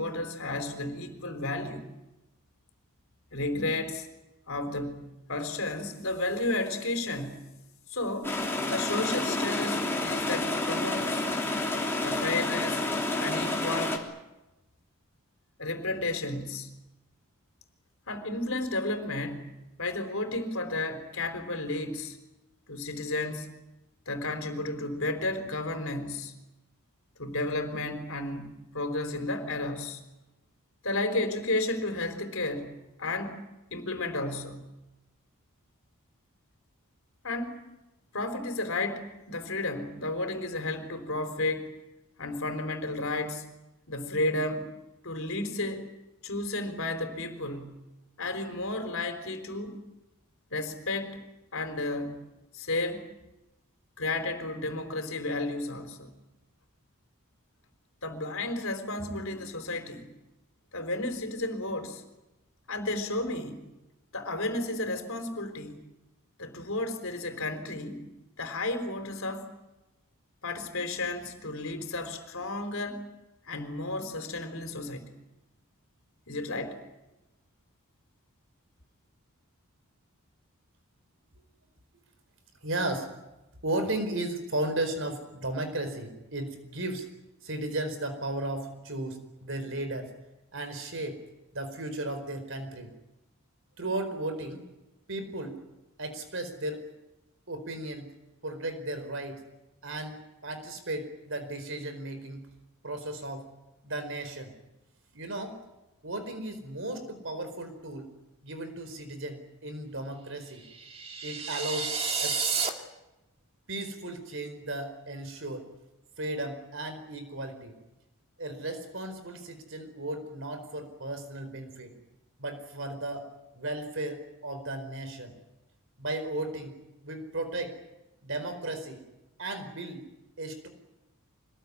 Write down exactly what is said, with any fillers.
voters has to the equal value. Regrets of the persons the value education. So the social status is that promotes the fairness and equal representations and influence development by the voting for the capable leads to citizens that contribute to better governance to development and progress in the eras. The like education to healthcare and implement also. And profit is the right, the freedom. The voting is a help to profit and fundamental rights, the freedom to lead say chosen by the people. Are you more likely to respect and uh, save gratitude democracy values also? The blind responsibility in the society. The when a citizen votes and they show me the awareness is a responsibility. The towards there is a country, the high voters of participations to leads of stronger and more sustainable in society. Is it right? Yes, voting is foundation of democracy. It gives citizens the power of choose their leaders and shape the future of their country. Throughout voting, people express their opinion, protect their rights, and participate the decision making process of the nation. You know, voting is most powerful tool given to citizen in democracy. It allows peaceful change that ensure freedom and equality. A responsible citizen vote not for personal benefit but for the welfare of the nation. By voting, we protect democracy and build a st-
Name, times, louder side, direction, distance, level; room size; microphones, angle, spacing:
voice 1, 0.0-1.9 3.3-4.1 4.5-7.5 7.9-8.4 8.7-11.2 12.0-12.8 13.2-14.0 15.6-16.7 18.1-22.2 22.7-23.6 24.1-26.3 27.2-30.0 30.8-33.4 33.7-34.7 37.2-37.6 38.1-41.7 42.2-43.5 43.9-44.7 45.0-45.9 46.2-47.8 48.2-49.8 50.5-51.2 51.5-52.2 52.5-53.1 54.0-56.1 58.0-60.1 60.7-62.0 62.7-63.6 64.1-65.8 66.4-68.1 68.4-69.5 70.4-73.1 73.5-75.1 76.3-76.8, left 2 dB, 65° left, 4.1 m, -32 dB
sound 1, 8.2-14.0, left 2 dB, 10° left, 3.2 m, -29 dB
voice 2, 82.6-83.1 83.6-87.1 87.4-90.1 90.5-91.2 91.5-92.9 93.8-94.6 95.1-95.6 96.0-96.9 97.5-98.1 98.4-99.4 99.8-102.5 102.8-103.4 103.8-104.5 105.1-105.5 106.0-108.1 108.4-110.6 111.2-111.9 112.2-112.4 113.7-115.6 116.2-117.7 118.4-121.9 122.4-123.3 123.5-125.3 126.0-126.7 127.0-127.7 128.2-129.0 129.4-130.1 130.4-130.7, right 2 dB, 55° right, 4.8 m, -35 dB
sound 2, 110.7-112.7, right 5 dB, 25° right, 2.4 m, -30 dB
25.5 x 20.5 x 9.8 m
head